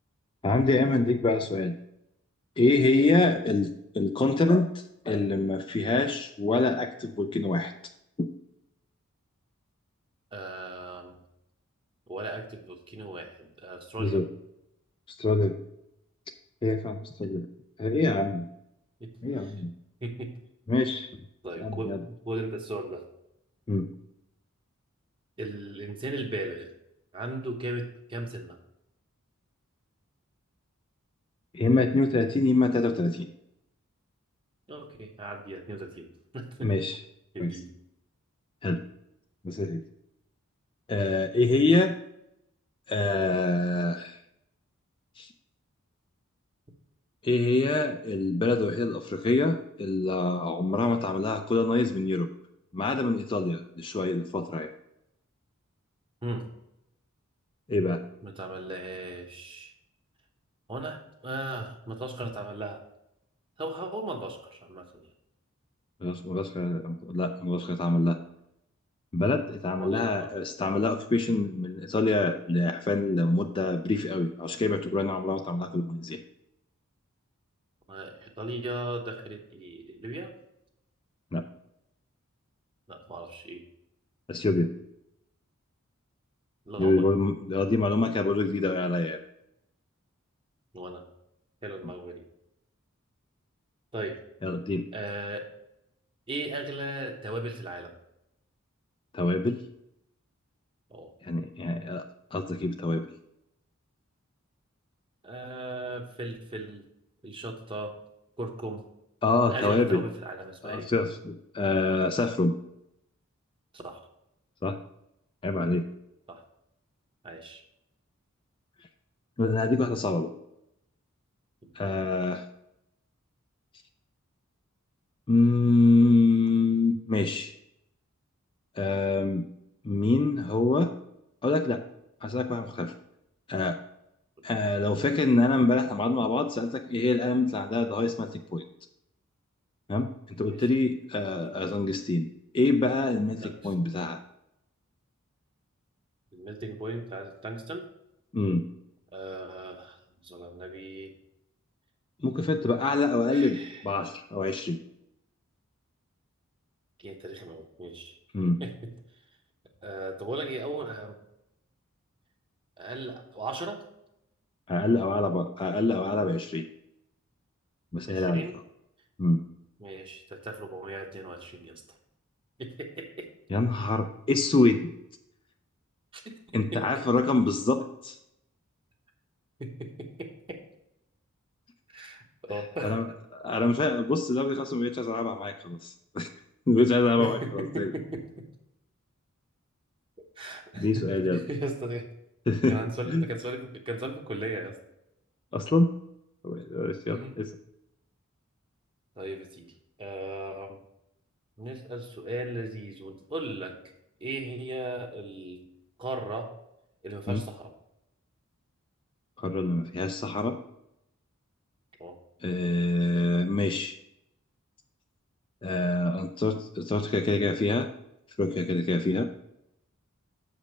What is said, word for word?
عندي ايمن ليك بقى سؤال. ايه هي الكونتيننت اللي ما فيهاش ولا اكتف فولكانو واحد؟ آه ولا اكتب فولكينو واحد. آه، استراليا. بالظبط، استراليا. هي فعلا استراليا. ايه يا عم، ايه يا عم. ماشي. طيب، يلا خد يلا. خد انت السؤال ده. مم. الانسان البالغ عنده كام كام سنة؟ يا اما اتنين وتلاتين يا اما تلاتة وتلاتين. اوكي، هعدي اتنين وتلاتين. ماشي كويس. اديني. حلو. بس يا سيدي، آه ايه هي آه ايه هي البلد الوحيدة الأفريقية اللي عمرها ما اتعمل لها كولونايز من يوروب، ما عدا من إيطاليا لشوية لفترة يعني. مم. ايه بقى؟ ما تعملهاش. هو انا اه مدغشقر اتعمل لها. هو هو مدغشقر عامة يعني. مدغشقر؟ لا، مدغشقر اتعمل لها بلد اتعمل والله ما. لها استعمل لها اوكيبيشن من ايطاليا لحفان لمده بريف قوي، عشان كده بيعتبروها انها عمرها ما اتعمل لها كولونيزيا. ايطاليا دخلت إيه؟ ليبيا. لا، لا، ما اعرفش ايه. اثيوبيا. لا دي والله. برضه- دي معلومه كانت برضه جديده قوي عليا يعني. وانا حلو المعلومة دي. طيب. يلا اديني. آه ايه اغلى توابل في العالم؟ توابل؟ اه. يعني يعني قصدك ايه بتوابل؟ آه فلفل، الشطة، كركم. اه اغلى توابل. توابل في العالم اسمها آه ايه؟ ف- آه سافرون. صح. صح؟ عيب عليك. صح. عايش. بس انا هديك واحده صعبه بقى. آه مم، ماشي. آم، مين هو اقول لك لا، هسألك واحد مختلف. آه آه لو فاكر ان انا امبارح لما قعدنا مع بعض سألتك ايه هي الالمنت اللي عندها ذا هايست ميلتنج بوينت، تمام؟ انت قلت ماشي. لي آه تنجستين. ايه بقى الميلتنج بوينت تانكستن. بتاعها؟ الميلتنج بوينت بتاعت التانكستن. امم آه صلى على النبي. ممكن فات تبقى اعلى او اقل ب عشرة او عشرين. كان تاريخ موت. ماشي. امم آه طب اقول لك ايه اول. اقل عشرة. اقل او اعلى ب... اقل او اعلى ب عشرين. بسهل عليك اهو. عشرين. امم ماشي، تلات آلاف وأربعمية واتنين وعشرين يا اسطى. يا نهار اسود، انت عارف الرقم بالظبط؟ اه. انا انا مش عارف- بص، اللعبه دي خلاص ما بقتش عايز العبها معاك خلاص. ما بقتش عايز العبها معاك خلاص تاني. دي سؤال يلا. يا اسطى ده كان عندي سؤال، ده كان سؤال كان سؤال في الكلية يا اسطى. اصلا طب يلا مم. اسال. طيب يا سيدي. آه... نسأل سؤال لذيذ ونقول لك ايه هي القارة اللي ما فيهاش مم. صحراء؟ القاره اللي ما فيهاش صحراء؟ اه. آه ماشي. آه أنتاركت- انتاركتيكا كده كده فيها، افريقيا كده كده فيها.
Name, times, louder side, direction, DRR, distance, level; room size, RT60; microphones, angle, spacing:
voice 1, 0.4-1.8 2.6-7.7 8.2-8.3 14.0-14.2 15.2-15.6 16.6-17.5 17.8-18.5 19.2-19.7 20.7-21.1 21.6-22.0 23.7-23.9 31.5-33.3 36.6-37.0 37.4-37.5 38.6-38.8 39.4-39.8 40.9-42.0 42.9-44.2 45.2-45.3 47.2-52.3 52.7-54.7 57.7-58.0 66.0-68.2 69.1-76.2 81.3-81.4 84.3-84.7 86.8-89.2 94.4-94.8 99.1-99.6 101.2-102.0 102.3-103.1 109.2-110.0 110.6-112.6 114.6-114.8 115.4-115.8 119.4-120.3 121.8-122.4 125.3-127.5 128.8-129.4 129.8-130.9 131.4-131.8 132.2-132.9 133.5-133.8 134.4-138.6 139.9-142.3 142.5-144.2 148.3-148.6 152.2-154.8 158.3-158.6 164.7-166.7 167.9-168.5 169.2-169.4 173.5-174.9 176.5-178.2 182.8-183.1 183.3-186.3 186.7-187.9 190.8-191.5 192.5-192.8 193.1-193.3 195.5-195.9 196.4-197.5 207.3-207.4 209.4-210.6 212.4-214.0 215.6-217.9 218.4-219.2, left 2 dB, 25° left, 6 dB, 0.4 m, -26 dB
voice 2, 10.3-11.2 12.1-14.2 19.0-19.1 19.4-19.5 20.0-20.3 21.4-23.1 25.4-26.7 27.1-28.6 34.7-36.7 37.3-37.7 56.2-56.5 58.2-59.7 60.7-62.8 63.6-65.1 69.7-70.3 77.9-80.3 82.9-83.6 86.7-87.1 90.7-91.0 91.6-92.2 93.9-94.2 94.9-95.5 96.3-98.0 100.9-101.1 105.2-106.8 107.2-107.9 108.4-108.8 109.5-110.9 113.7-114.0 116.3-116.4 117.2-117.6 121.6-122.0 140.5-140.8 143.4-143.7 146.3-147.9 149.1-151.1 153.3-153.8 157.0-158.2 158.6-158.9 159.8-161.2 162.8-163.8 168.1-168.5 169.8-171.8 172.6-173.3 176.1-176.4 176.7-177.0 179.6-180.6 181.9-183.0 187.2-188.5 190.4-192.1 192.7-194.8 197.0-197.3 199.2-199.7 200.0-200.8 201.6-203.8 204.2-205.6 206.0-206.5 207.0-207.7 212.0-212.2 219.1-219.2, right 1 dB, 25° right, 3 dB, 1.0 m, -37 dB
7.1 x 5.2 x 5.3 m, 0.80 s
head